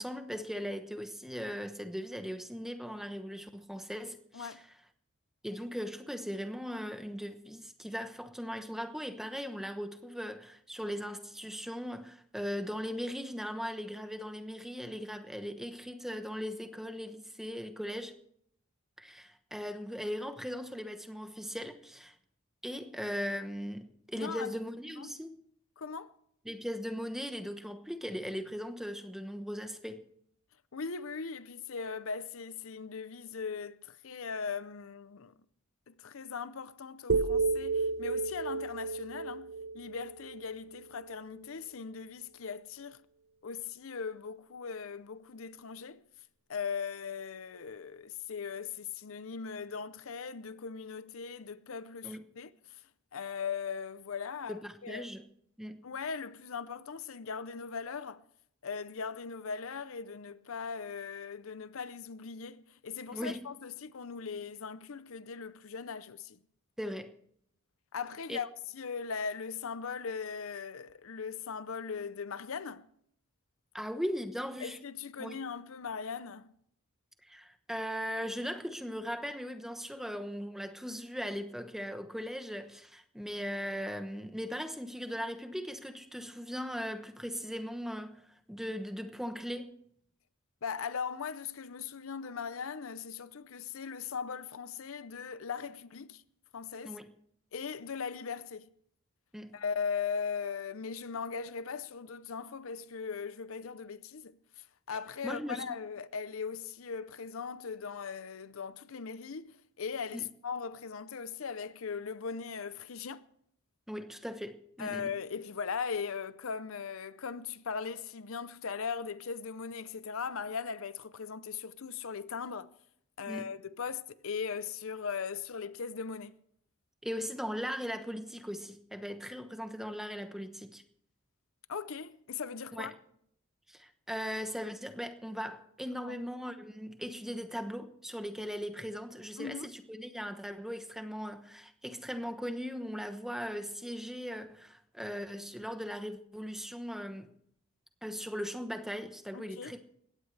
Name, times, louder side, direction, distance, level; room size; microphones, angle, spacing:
voice 1, 0.0-4.6 5.4-18.1 19.0-22.1 22.6-25.4 26.4-30.0 52.0-52.2 54.5-55.2 55.6-55.8 63.1-63.4 66.8-67.1 68.3-68.4 73.7-74.8 75.2-75.4 77.2-88.2 88.5-89.8 96.8-97.1 99.3-99.6 105.2-105.7 110.1-110.3 113.9-115.1 123.3-123.5 127.0-130.8 132.7-132.9 133.7-147.3 148.0-149.8, equal, ahead, 1.0 m, -39 dB
voice 2, 24.1-24.5 25.0-25.1 25.8-26.1 30.7-35.3 35.9-43.0 43.4-46.0 46.5-52.5 53.1-55.1 55.8-58.2 58.6-66.4 67.9-72.9 74.6-76.5 90.6-96.2 96.5-97.0 97.5-98.7 99.5-104.4 104.9-113.2 114.8-122.7 123.2-126.3 131.7-132.9 136.0-136.2 139.4-139.7 149.3-149.7, left 6 dB, 70° left, 0.6 m, -39 dB
sound 1, 37.1-41.2, right 4 dB, 60° right, 0.9 m, -32 dB
21.0 x 17.0 x 3.3 m
head